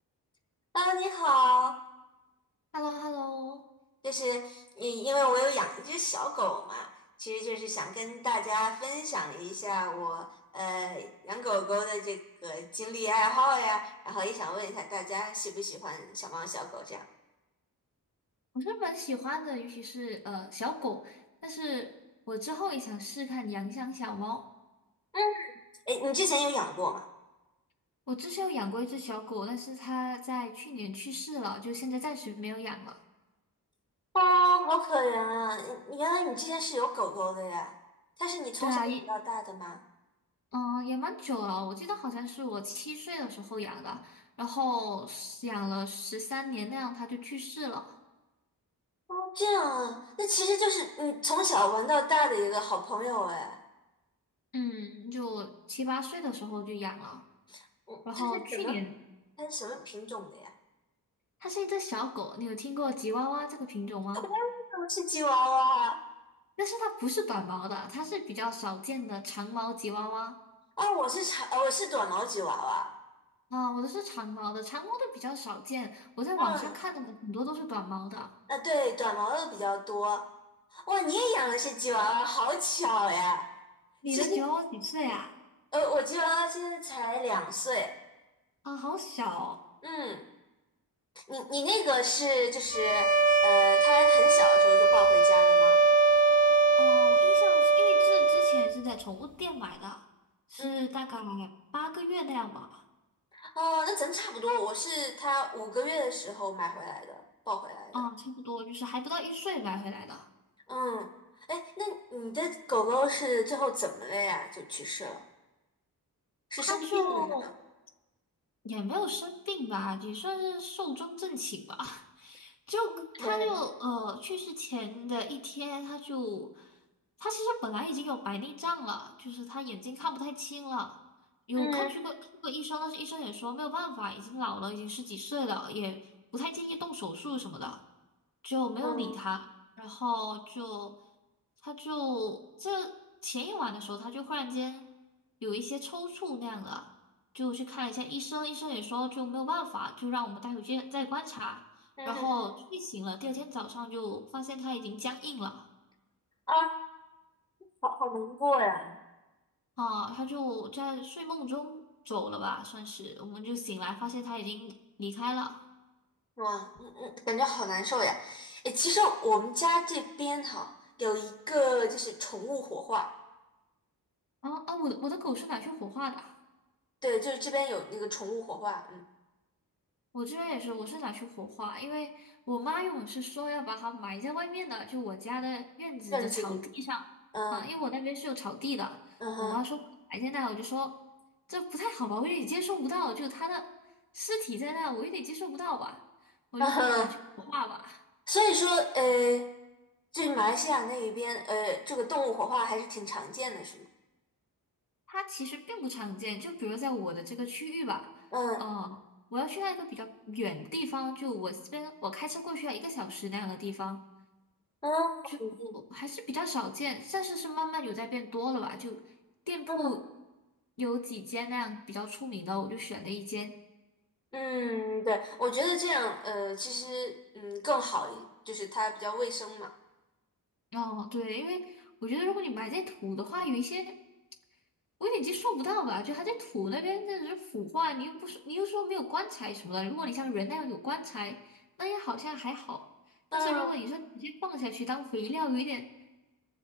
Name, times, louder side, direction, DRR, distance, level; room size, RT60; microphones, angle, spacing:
voice 1, 0.7-1.8 4.0-6.9 7.2-17.1 25.1-25.5 25.9-27.0 34.1-37.7 38.2-38.8 39.1-39.8 49.1-53.6 57.5-58.8 59.4-60.5 64.1-66.0 70.8-72.9 76.4-76.7 78.5-80.3 80.7-83.5 84.1-84.4 85.7-88.0 89.8-90.2 91.2-93.1 93.4-95.8 100.6-100.8 103.3-107.9 110.7-111.1 111.5-115.2 116.5-117.2 123.2-123.5 131.6-131.9 138.8-139.2 152.0-152.3 156.5-156.8 157.8-158.9 166.4-170.7 171.0-173.1 177.0-179.0 186.1-186.6 187.3-187.6 189.2-189.6 196.6-197.2 198.3-199.5 200.1-203.9 208.3-208.6 214.8-215.1 215.4-215.5 219.7-219.9 224.3-229.7 243.3-243.7, left 2 dB, 10° left, 4 dB, 1.2 m, -30 dB
voice 2, 2.7-3.6 18.5-21.9 22.3-24.5 28.1-33.0 38.6-39.0 40.5-47.9 54.5-57.2 58.0-58.9 61.4-64.2 66.6-70.4 73.5-78.3 84.0-85.3 88.6-89.6 96.8-100.0 100.5-102.8 107.9-110.3 116.6-117.4 118.6-126.7 127.2-131.0 131.5-132.1 132.4-136.0 136.3-137.8 138.4-139.5 139.8-140.9 141.6-142.9 143.2-144.8 145.4-146.9 147.3-151.6 152.0-155.7 159.8-164.7 165.0-165.6 174.4-176.3 180.1-187.1 187.5-189.0 189.4-189.8 190.1-190.9 191.5-193.7 194.1-196.0 196.5-197.1 197.5-198.0 205.1-208.1 208.6-209.0 209.3-214.0 215.3-219.0 219.5-220.0 220.8-223.5 230.7-234.0 235.0-242.9 243.3-245.9, left 3 dB, 55° left, 2 dB, 1.2 m, -35 dB
sound 1, 92.7-98.8, right 4 dB, 20° right, 0.7 m, -21 dB
21.0 x 7.2 x 4.0 m, 1.1 s
cardioid pair, 40°, 40 cm